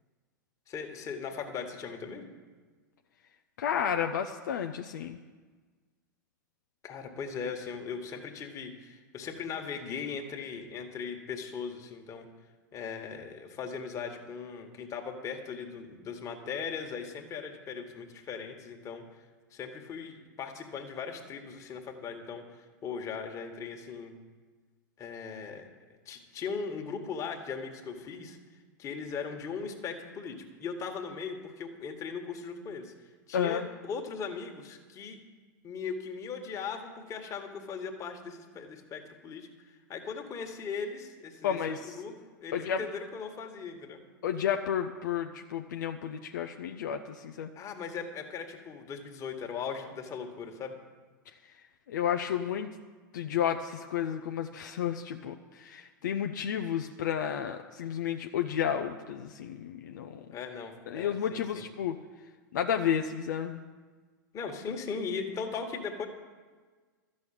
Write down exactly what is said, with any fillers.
Você, você- na faculdade você tinha muito amigo? Cara, bastante, assim. Cara, pois é, assim, eu, eu sempre tive, eu sempre naveguei entre, entre pessoas, assim, então é, eu fazia amizade com quem estava perto ali do- das matérias, aí sempre era de períodos muito diferentes, então sempre fui participando de várias tribos, assim, na faculdade, então, pô, já, já entrei, assim, é, ti- tinha um, um grupo lá de amigos que eu fiz que eles eram de um espectro político. E eu tava no meio porque eu entrei no curso junto com eles. Tinha Aham. outros amigos que me, que me odiavam porque achavam que eu fazia parte desse espe- do espectro político. Aí quando eu conheci eles, esse, Pô, esse outro mas grupo, eles odiar, entenderam que eu não fazia, entendeu? odiar por, por, tipo, opinião política eu acho meio idiota, assim, sabe? Ah, mas é, é porque era tipo dois mil e dezoito, era o auge dessa loucura, sabe? Eu acho muito idiota essas coisas, como as pessoas, tipo, têm motivos pra simplesmente odiar outras, assim, e não. É, não, E os é, sim, motivos, sim. tipo, nada a ver, assim, sabe? Não, sim, sim. E então tal que depois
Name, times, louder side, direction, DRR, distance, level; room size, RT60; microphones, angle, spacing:
voice 1, 0.7-2.3 6.8-12.3 12.7-19.0 19.5-24.1 25.0-25.7 26.1-28.4 28.8-32.9 33.3-35.2 35.6-44.0 47.6-50.7 60.3-61.6 64.3-66.1, left 5 dB, 30° left, 3 dB, 1.7 m, -39 dB
voice 2, 3.6-5.2 33.3-33.7 41.4-42.0 42.5-42.8 44.2-47.5 51.9-52.7 53.1-60.3 60.9-61.9 62.5-63.6, left 8 dB, 65° left, 5 dB, 0.6 m, -32 dB
13.0 x 6.4 x 8.9 m, 1.4 s
figure-of-eight pair, 95°, 11 cm